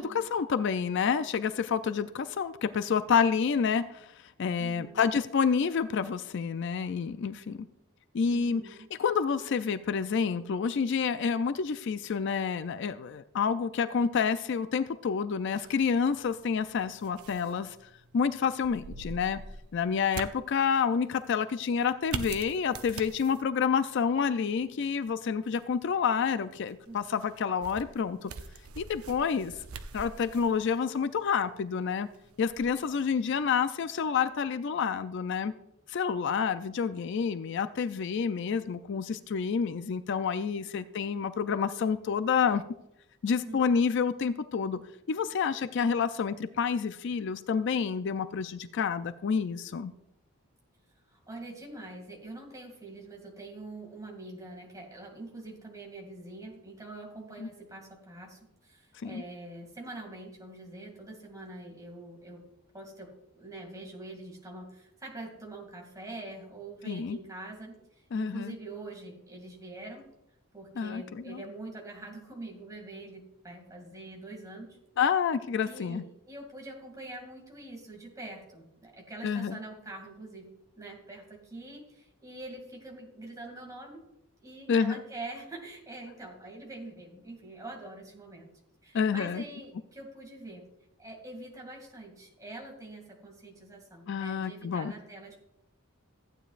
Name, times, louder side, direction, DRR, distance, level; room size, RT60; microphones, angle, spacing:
voice 1, 0.0-4.1 4.4-7.6 8.1-8.6 9.0-17.8 18.1-19.4 19.7-28.3 28.8-29.5 29.9-32.1 32.4-35.5 35.9-42.6 43.2-44.8 45.1-49.9 57.4-57.5 59.0-59.2 66.9-67.2 68.1-68.5 70.8-71.4 75.0-76.0 79.2-79.6 84.7-85.0 88.9-89.4 94.1-94.9, left 6 dB, 55° left, 13 dB, 0.4 m, -28 dB
voice 2, 4.6-5.0 8.3-8.9 26.8-27.2 43.4-43.9 51.1-62.4 62.7-70.1 70.5-74.8 75.6-84.0 84.4-88.5 88.8-90.6 91.0-95.4, right 2 dB, 15° right, 1 dB, 2.3 m, -45 dB
sound 1, 15.6-33.6, right 4 dB, 85° right, 0.6 m, -46 dB
14.5 x 9.0 x 2.5 m, 0.84 s
head